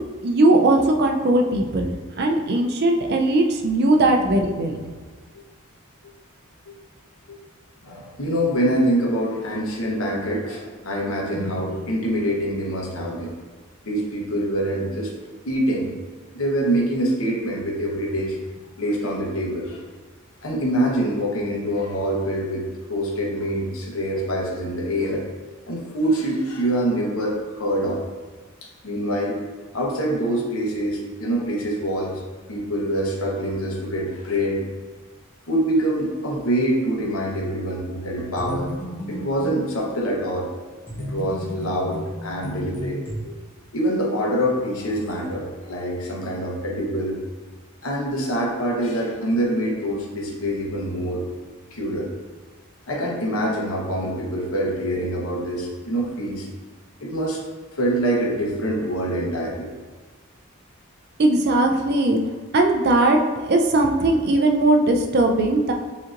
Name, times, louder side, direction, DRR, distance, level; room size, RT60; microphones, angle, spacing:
voice 1, 0.2-4.8 61.2-62.2 62.5-63.2 63.4-65.7, right 2 dB, 50° right, 3 dB, 0.5 m, -19 dB
voice 2, 7.8-13.4 13.8-15.1 15.4-15.9 16.3-18.4 18.8-19.8 20.4-22.6 22.9-25.2 25.7-28.0 28.8-29.4 29.7-32.2 32.5-34.6 35.5-38.7 39.1-40.5 41.0-43.3 43.7-47.2 47.8-51.2 51.7-52.1 52.9-56.5 57.0-57.4 57.7-59.7, right 1 dB, 70° left, -1 dB, 1.0 m, -25 dB
sound 1, 38.2-39.7 40.9-43.2, equal, 10° left, 1.0 m, -33 dB
7.2 x 2.8 x 2.5 m, 1.4 s
head